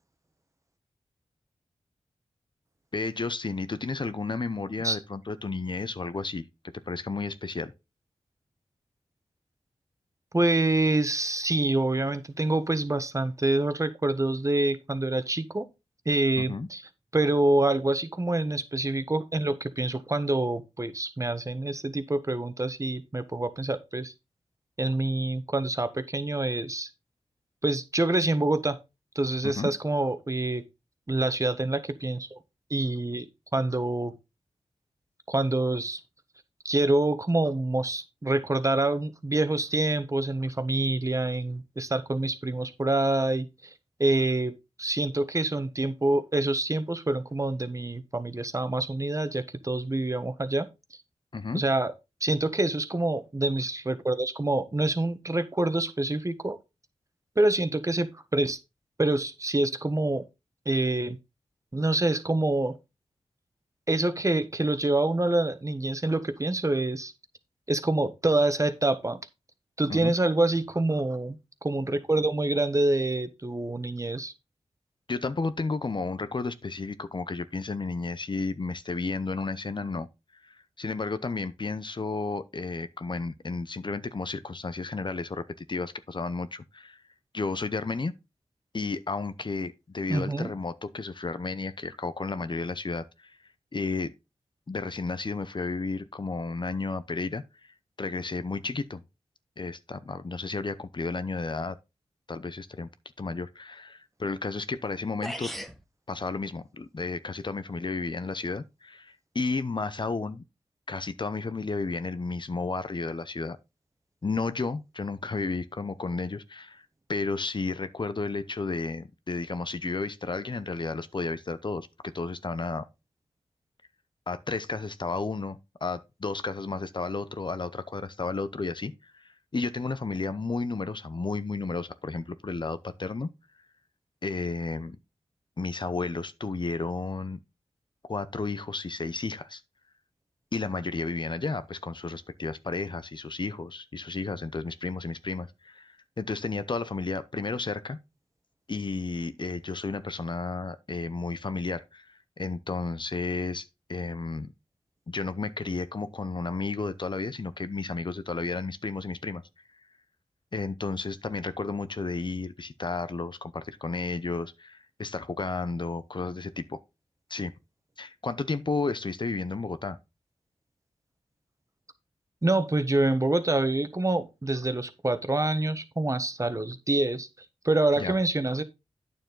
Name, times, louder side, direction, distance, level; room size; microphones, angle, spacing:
voice 1, 2.9-6.4 6.9-7.7 16.4-16.7 29.4-29.7 51.3-51.6 69.9-70.2 75.1-80.1 80.4-87.0 87.3-88.1 88.7-93.4 93.7-94.1 94.7-99.0 99.6-101.8 102.3-102.9 103.2-105.5 106.1-110.4 110.9-113.6 114.2-116.8 117.1-121.9 122.1-122.8 124.3-133.3 134.2-135.0 135.6-137.4 138.1-139.6 140.5-148.0 148.7-154.5 155.1-159.4 160.5-166.8 167.3-167.5 168.0-170.0 178.0-178.2, left 3 dB, 45° left, 0.8 m, -32 dB
voice 2, 10.3-15.6 16.0-16.8 17.1-24.1 24.8-26.9 27.6-28.8 29.1-30.6 31.1-32.4 32.7-33.3 33.5-34.1 35.3-36.0 36.6-43.5 44.0-50.7 51.5-51.9 52.2-56.6 57.4-58.6 59.0-60.2 60.6-61.2 61.7-62.7 63.9-67.1 67.7-69.2 69.8-74.3 90.1-90.5 172.4-177.3 177.6-178.6, right 2 dB, 30° right, 1.3 m, -26 dB
sound 1, 104.9-105.0 105.2-105.8, equal, ahead, 1.3 m, -36 dB
9.2 x 6.9 x 3.9 m
cardioid pair, 55°, 11 cm